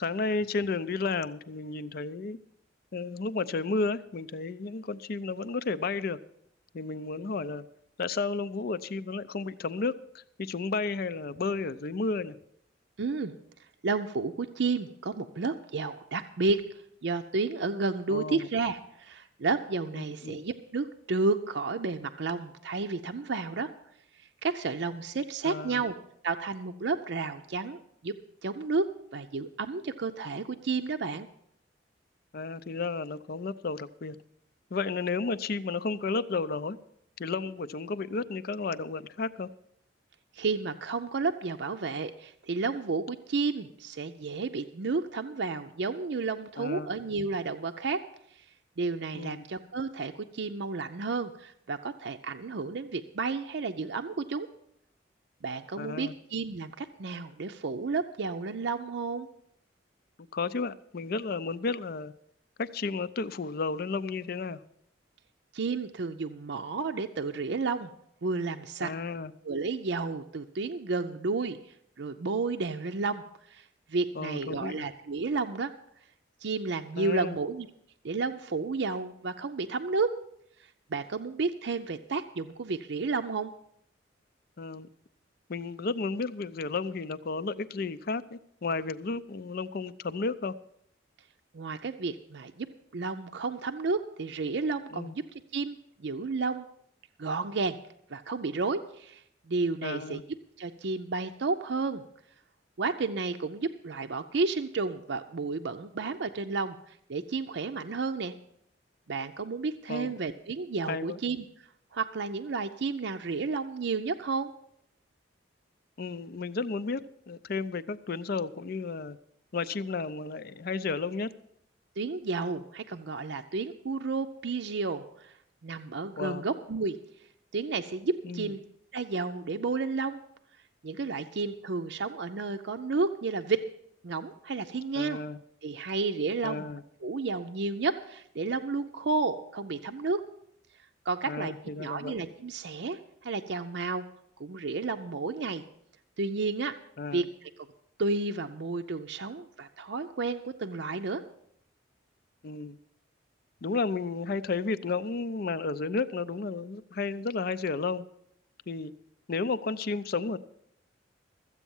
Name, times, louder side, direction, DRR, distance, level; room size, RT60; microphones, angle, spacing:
voice 1, 0.0-2.4 2.9-6.2 6.7-7.7 8.0-12.4 18.1-18.4 19.9-20.4 25.4-25.8 32.3-34.2 34.7-36.8 37.2-39.5 46.6-46.9 49.1-49.4 55.8-56.1 60.3-62.1 62.6-64.6 68.8-69.3 74.1-74.9 77.0-77.4 84.6-84.9 85.5-90.5 94.9-95.1 99.8-100.2 109.9-110.1 110.9-111.2 116.0-119.2 119.5-121.3 126.2-126.4 128.2-128.5 135.0-135.4 136.4-136.8 141.3-142.1 147.0-147.3 152.4-152.8 153.6-158.0 158.7-158.9 159.3-160.4, left 4 dB, 55° left, 15 dB, 0.5 m, -32 dB
voice 2, 13.0-13.3 13.8-16.6 17.0-23.7 24.2-25.9 26.2-28.1 28.4-28.9 29.1-31.3 40.3-48.0 48.8-54.5 55.4-59.3 65.5-67.9 68.2-68.9 69.4-73.2 73.5-73.6 73.9-75.7 76.4-77.7 78.0-80.2 80.9-83.5 91.5-92.7 92.9-95.2 95.5-96.7 97.2-97.8 98.1-100.2 100.6-102.0 102.8-108.3 109.1-111.5 111.9-114.5 122.0-125.3 125.6-127.0 127.5-128.6 128.9-130.2 130.8-133.7 134.0-135.2 135.6-136.7 137.0-140.2 141.1-141.5 141.8-144.0 144.4-145.6 146.2-146.8 147.1-147.5 148.0-151.2, right 4 dB, 65° right, 6 dB, 0.5 m, -31 dB
13.5 x 8.3 x 7.1 m, 0.72 s
head